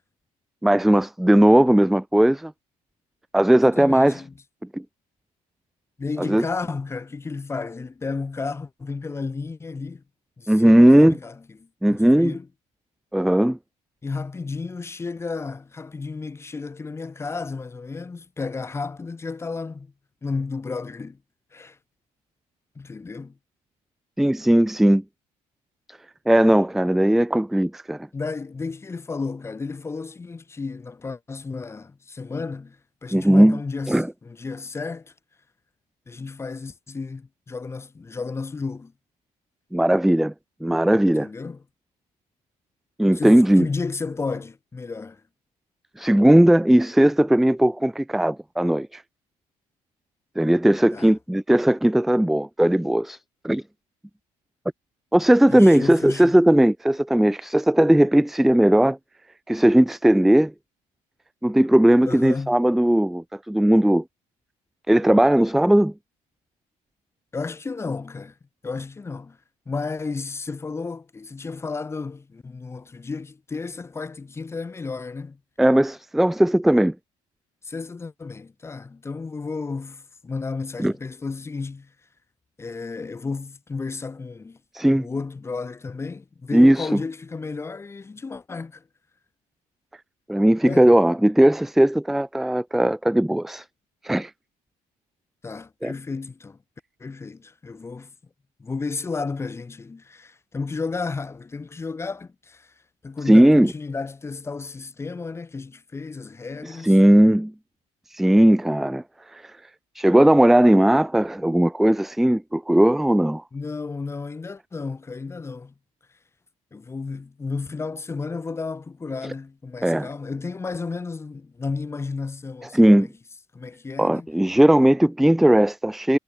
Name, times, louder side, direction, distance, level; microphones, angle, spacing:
voice 1, 0.6-2.5 3.3-4.2 4.7-4.8 6.2-6.4 10.5-11.2 11.8-12.3 13.1-13.6 24.2-25.0 26.3-28.1 33.1-33.6 33.9-34.1 39.7-40.3 40.6-41.3 43.0-43.7 46.0-49.0 50.4-53.2 53.4-53.6 55.1-59.0 59.5-60.5 61.4-64.0 64.9-65.9 75.6-76.9 80.8-80.9 84.7-85.1 86.5-87.0 90.3-93.6 94.0-94.3 95.8-95.9 103.3-103.7 106.6-107.5 108.1-109.0 109.3-109.5 110.0-113.4 119.2-119.3 119.8-120.1 122.7-123.1 124.0-126.2, right 1 dB, ahead, 0.4 m, -17 dB
voice 2, 3.8-4.3 6.0-10.0 10.4-12.5 14.0-19.9 20.2-21.2 21.5-21.8 22.8-23.4 28.1-35.1 36.1-38.9 41.0-41.6 43.1-45.2 50.9-51.1 55.5-56.4 62.1-62.6 67.3-68.3 68.6-69.4 69.7-75.4 77.6-81.9 82.6-84.6 85.0-88.8 90.6-90.9 95.4-96.6 97.0-98.1 98.6-102.7 103.0-107.0 113.5-115.7 116.7-123.1 123.5-124.3, left 4 dB, 15° left, 3.6 m, -32 dB
cardioid pair, 145°, 15 cm